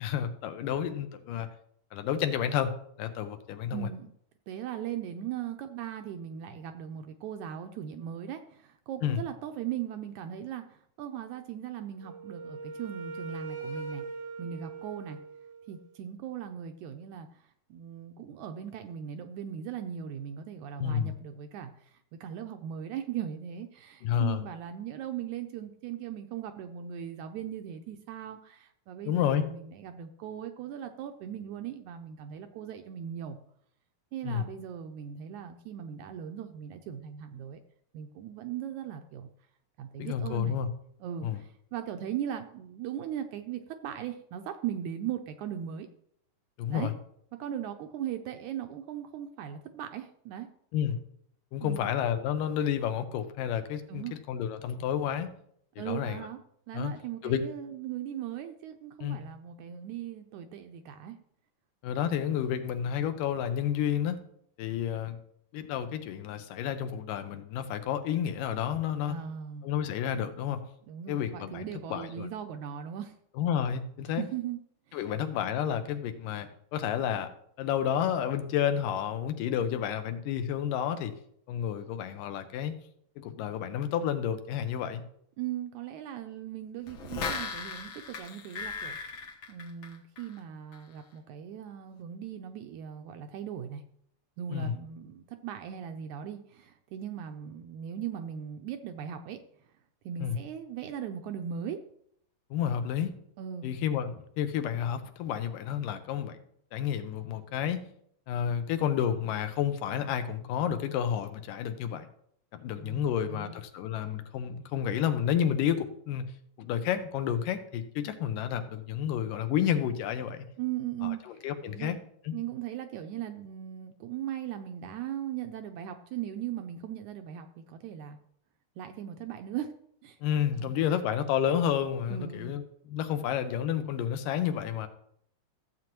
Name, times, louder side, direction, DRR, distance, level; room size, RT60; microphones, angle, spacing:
voice 1, 0.0-1.5 1.9-2.7 3.0-3.9 9.0-9.2 20.8-21.1 24.0-24.4 29.1-29.5 34.2-34.4 40.0-40.7 41.2-41.4 46.6-46.9 50.7-51.0 51.5-55.3 55.9-56.3 56.7-56.9 57.2-57.4 59.0-59.3 61.8-64.2 64.6-65.2 65.5-69.2 69.6-70.6 71.1-72.3 73.4-74.2 74.9-77.3 77.6-81.1 81.5-82.7 83.2-85.0 94.5-94.7 100.2-100.4 102.5-103.1 103.6-106.4 106.7-107.8 108.3-112.1 112.5-116.3 116.6-120.5 121.0-122.0 122.3-122.4 130.2-134.9, left 9 dB, 85° left, 9 dB, 2.4 m, -30 dB
voice 2, 3.7-4.1 4.5-14.0 14.4-15.2 15.7-17.4 17.7-33.4 34.1-37.6 37.9-39.3 39.8-40.6 41.0-45.9 46.7-46.9 47.3-50.5 51.6-51.9 53.9-54.2 55.8-56.4 56.7-61.2 69.1-69.7 70.9-73.2 74.2-74.6 74.9-75.0 85.4-93.8 94.4-99.4 100.1-101.8 103.4-103.7 112.8-113.5 120.6-122.0 122.3-128.2 128.8-129.7 130.0-130.2 130.5-130.7 132.1-132.6, right 9 dB, 80° right, 7 dB, 1.8 m, -38 dB
Wind instrument woodwind instrument, 12.0-15.9, right 4 dB, 55° right, 1.2 m, -41 dB
sound 1, 86.9-90.4 90.7-90.8, left 5 dB, 65° left, 1.3 m, -37 dB
14.5 x 7.8 x 3.0 m, 0.68 s
omnidirectional pair, 3.8 m